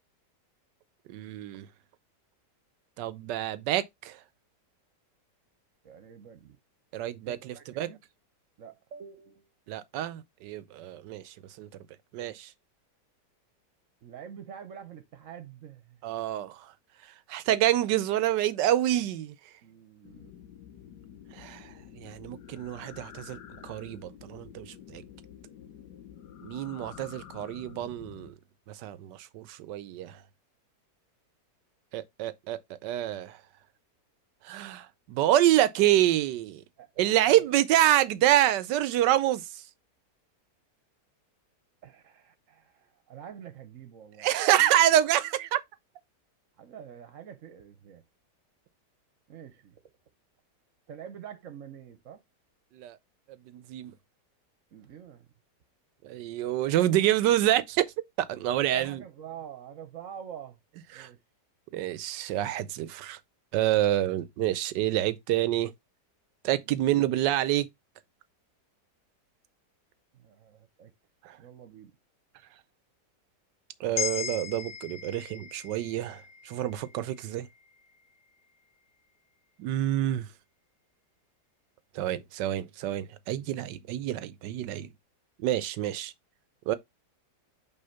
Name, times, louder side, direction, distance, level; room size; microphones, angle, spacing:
voice 1, 1.1-1.7 3.0-4.2 6.9-7.9 9.7-11.7 12.1-12.5 16.0-16.7 17.3-19.4 21.3-25.0 26.4-28.3 28.7-30.2 31.9-33.4 34.4-36.6 37.0-39.6 44.2-45.6 52.7-53.0 53.5-53.9 56.0-59.0 60.9-61.1 61.7-63.2 63.5-65.7 66.4-67.7 71.2-71.4 73.8-77.5 79.6-80.3 81.9-84.9 85.4-86.1 86.7-86.8, right 13 dB, 85° right, 1.3 m, -27 dB
voice 2, 5.8-6.6 7.2-8.0 8.6-9.5 14.0-16.0 19.6-20.4 36.8-37.4 41.8-44.3 46.6-48.0 49.3-49.8 50.9-52.2 54.7-55.3 58.5-60.6 60.9-61.2 66.6-66.8 70.1-70.9 71.4-71.9, right 8 dB, 55° right, 1.1 m, -46 dB
sound 1, 20.0-28.3, left 9 dB, 75° left, 1.3 m, -49 dB
sound 2, 74.0-78.2, left 8 dB, 50° left, 1.0 m, -38 dB
5.6 x 3.3 x 5.7 m
omnidirectional pair, 1.9 m